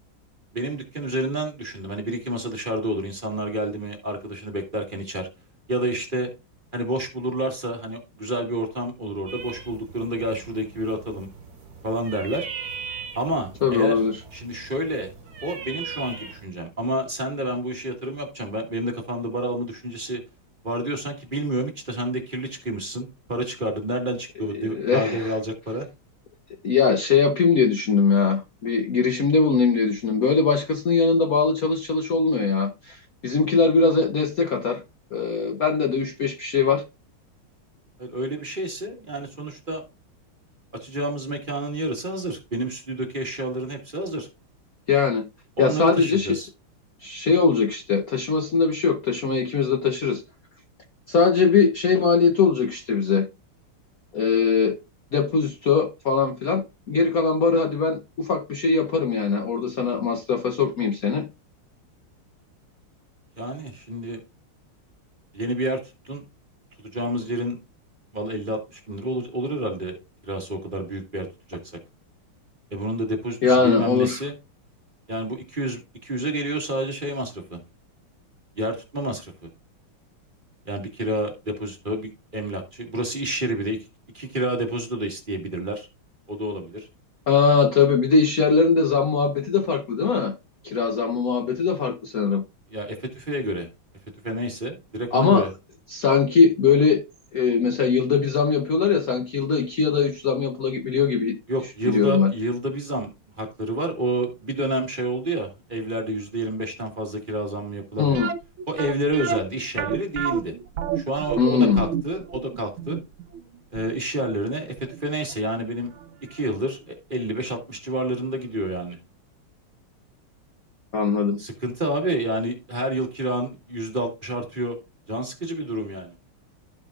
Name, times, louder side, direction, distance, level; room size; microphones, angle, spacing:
voice 1, 0.5-5.3 5.7-6.3 6.7-11.3 11.8-12.5 13.1-14.0 14.3-15.1 15.4-20.2 20.6-25.9 38.0-39.8 40.7-44.3 45.6-46.5 63.4-64.2 65.3-66.2 66.9-67.6 68.1-70.0 70.2-71.8 72.7-74.3 75.1-77.6 78.6-79.3 80.6-83.8 84.1-85.9 86.3-86.9 92.7-93.7 94.2-95.5 101.5-103.1 103.4-108.2 108.7-110.5 111.0-113.0 113.7-114.7 115.0-115.9 116.3-119.0 121.4-124.8 125.1-126.1, right 1 dB, 25° right, 1.8 m, -29 dB
sound 1, 9.3-16.4, right 6 dB, 45° right, 1.9 m, -39 dB
voice 2, 13.6-14.2 24.5-25.3 26.6-34.8 35.1-36.8 44.9-45.2 45.6-46.4 47.0-50.2 51.1-53.3 54.1-54.8 55.1-61.2 73.4-74.2 87.3-90.3 90.6-92.4 95.1-95.5 95.9-97.0 97.3-101.4 101.9-102.3 108.0-108.3 111.4-111.9 120.9-121.4, left 5 dB, 55° left, 1.1 m, -21 dB
sound 2, 108.1-115.0 115.3-115.4 115.9-116.1 116.4-116.5, right 8 dB, 75° right, 1.6 m, -30 dB
14.5 x 5.2 x 2.5 m
omnidirectional pair, 2.4 m